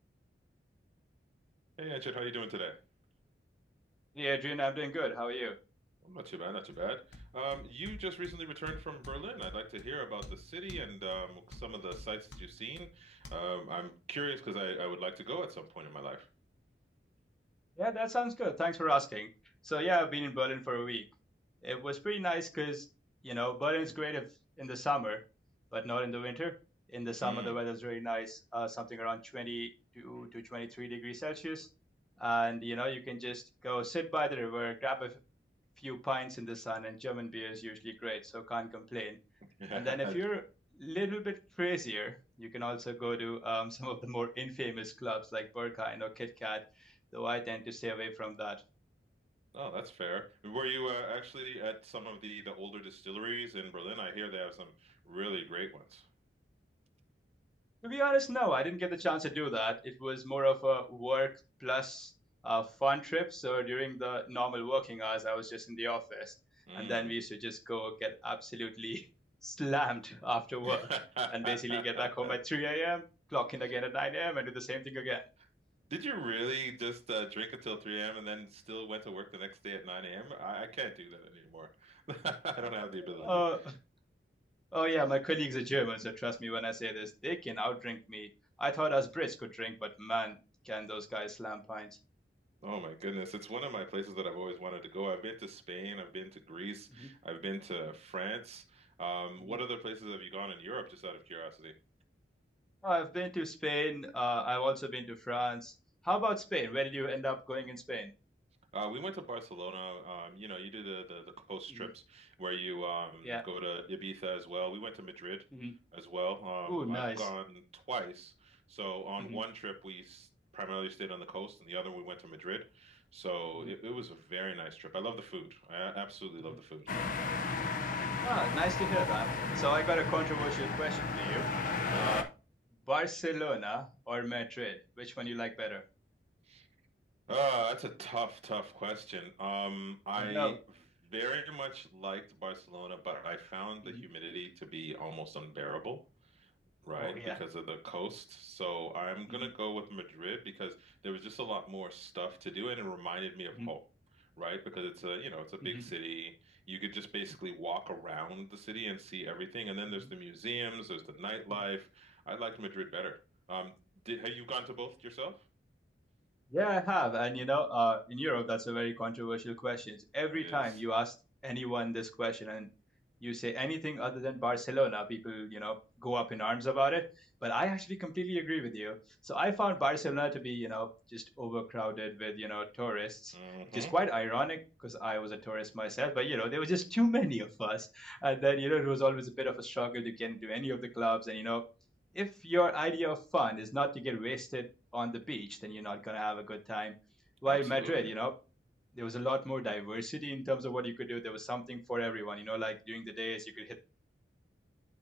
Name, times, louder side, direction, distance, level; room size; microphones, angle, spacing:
voice 1, 1.8-2.8 6.0-16.3 27.2-27.5 39.6-40.2 49.5-56.0 66.7-67.1 70.6-72.3 75.9-83.4 92.6-101.7 108.7-115.4 115.9-120.3 120.5-126.9 131.9-132.1 136.5-136.7 137.3-140.6 141.0-146.0 146.8-153.8 154.4-163.2 163.5-163.7 164.0-165.3 170.3-170.8 183.3-183.9 197.5-198.1, right 3 dB, 35° right, 0.9 m, -40 dB
voice 2, 4.2-5.5 17.8-19.3 19.6-21.0 21.6-22.9 23.2-24.2 24.6-25.2 25.7-26.5 26.9-29.7 30.0-31.7 32.2-35.1 35.8-39.2 39.7-40.4 40.8-48.6 57.8-59.7 60.0-61.3 61.6-62.1 62.4-66.3 66.7-69.0 69.4-70.8 71.3-73.0 73.3-75.2 83.2-83.7 84.7-88.3 88.6-90.4 90.6-91.9 97.0-97.1 102.8-105.7 106.0-108.1 113.2-113.4 115.5-115.7 116.7-117.3 119.2-119.4 128.2-129.3 129.5-131.4 132.0-132.3 132.9-135.8 140.2-140.5 143.9-144.0 147.0-147.4 153.6-153.7 155.6-155.8 166.5-171.1 171.4-172.7 173.2-175.7 176.0-177.0 177.4-178.9 179.2-183.3 183.7-191.6 192.1-194.7 194.9-196.9 197.4-198.3 199.0-203.7, right 1 dB, 5° left, 0.7 m, -34 dB
sound 1, 6.7-13.3, left 1 dB, 90° left, 1.1 m, -51 dB
sound 2, 126.9-132.2, left 4 dB, 50° left, 0.8 m, -34 dB
11.5 x 4.2 x 2.8 m
head